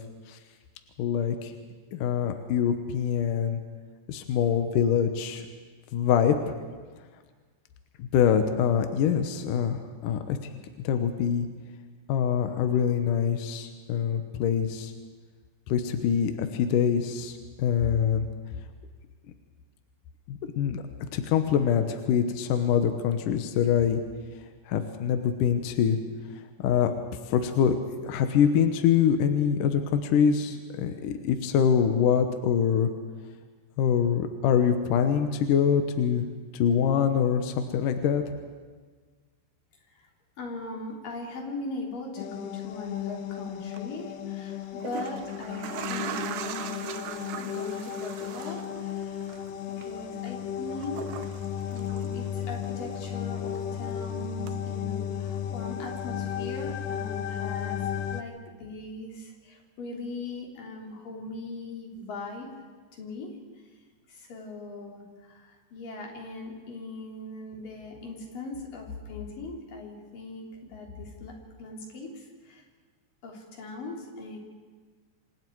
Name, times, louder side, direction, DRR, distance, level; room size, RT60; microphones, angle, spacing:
voice 1, 1.0-1.5 1.9-3.6 4.1-5.5 5.9-6.4 8.0-10.6 10.8-11.5 12.1-14.9 15.7-18.3 20.3-20.8 21.1-24.0 24.7-26.0 26.6-26.9 27.3-27.8 28.0-32.9 33.8-36.3 36.5-38.2, left 8 dB, 70° left, 7 dB, 2.0 m, -24 dB
voice 2, 40.4-49.4 49.8-51.3 51.7-57.8 58.1-62.7 63.0-63.3 64.1-72.6 73.2-74.4, left 2 dB, 50° left, 0 dB, 4.8 m, -40 dB
sound 1, 42.2-58.2, left 9 dB, 85° left, 1.8 m, -34 dB
sound 2, 43.6-43.8 44.6-52.7 53.0-54.0 54.5-54.6, right 9 dB, 70° right, 2.5 m, -40 dB
28.0 x 26.5 x 4.7 m, 1.4 s
omnidirectional pair, 5.1 m